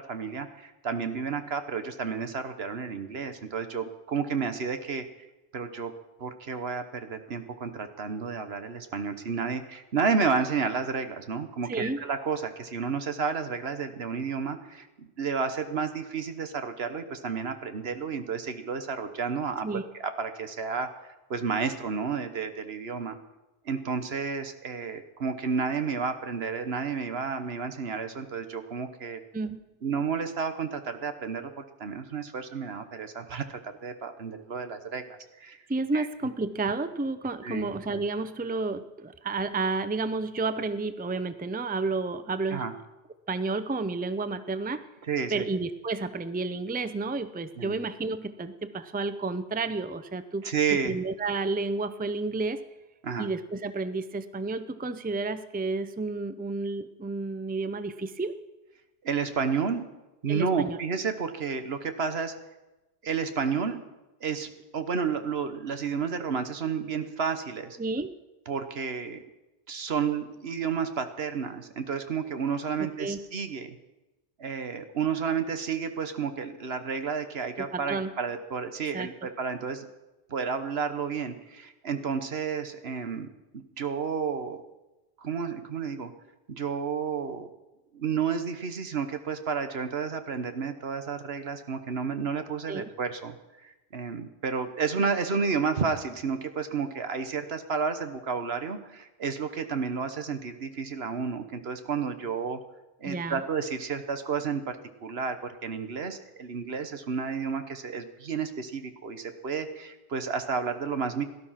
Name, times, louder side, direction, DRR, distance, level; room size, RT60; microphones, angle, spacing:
voice 1, 0.1-5.0 5.5-5.9 6.2-19.7 19.9-23.2 23.6-29.2 29.8-35.6 35.9-36.1 37.4-37.7 42.5-42.7 45.0-45.5 47.6-47.7 50.4-51.0 53.0-53.3 59.0-59.9 60.2-62.3 63.0-63.8 64.2-67.8 68.5-69.2 69.7-73.8 74.4-79.9 80.3-83.3 83.5-84.6 85.2-86.1 86.5-87.5 87.9-93.3 93.6-102.6 103.0-104.8 105.0-111.2, right 5 dB, 75° right, 9 dB, 1.4 m, -31 dB
voice 2, 11.7-12.0 19.6-19.8 29.3-29.6 35.7-42.6 43.3-44.8 45.3-50.4 50.8-52.6 53.2-58.4 60.3-60.8 67.8-68.1 73.0-73.2 77.6-78.1 78.9-79.1 92.7-92.9 103.0-103.4, right 3 dB, 10° right, 12 dB, 0.5 m, -31 dB
17.5 x 13.0 x 5.8 m, 1.0 s
omnidirectional pair, 1.1 m